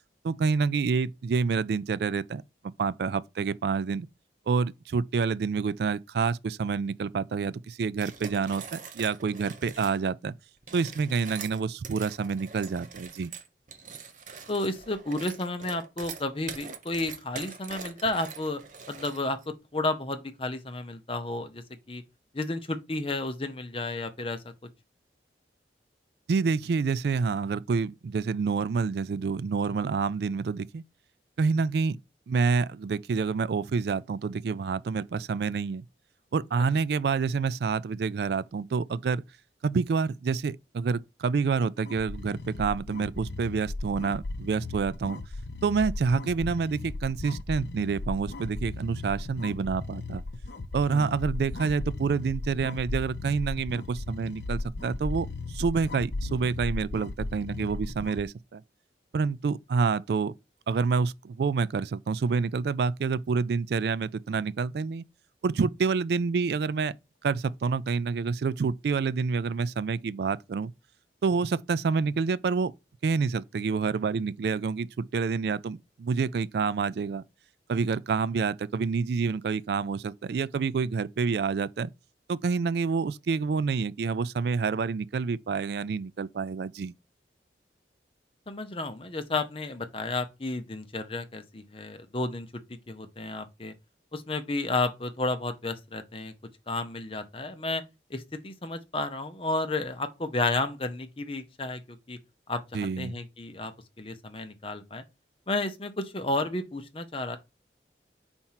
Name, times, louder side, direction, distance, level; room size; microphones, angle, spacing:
voice 1, 0.2-2.4 2.8-4.1 4.5-10.3 10.7-13.3 26.3-30.8 31.4-32.0 32.3-35.9 36.3-39.2 39.6-45.2 45.6-50.2 50.7-58.6 59.1-60.3 60.7-65.0 65.4-66.9 67.2-70.7 71.2-72.7 73.0-77.2 77.7-81.9 82.3-86.9 102.7-103.1, right 5 dB, 65° right, 0.3 m, -28 dB
sound 1, 7.9-10.0 10.6-19.5, right 6 dB, 45° right, 0.9 m, -43 dB
voice 2, 14.5-18.6 18.9-19.4 19.7-22.0 22.3-24.5 50.9-51.1 88.5-92.6 92.9-93.7 94.1-96.3 96.7-97.8 98.1-102.2 102.5-105.0 105.5-107.4, left 2 dB, 30° left, 0.8 m, -32 dB
sound 2, 41.8-58.2, left 2 dB, 70° left, 0.6 m, -36 dB
4.4 x 4.4 x 5.6 m
head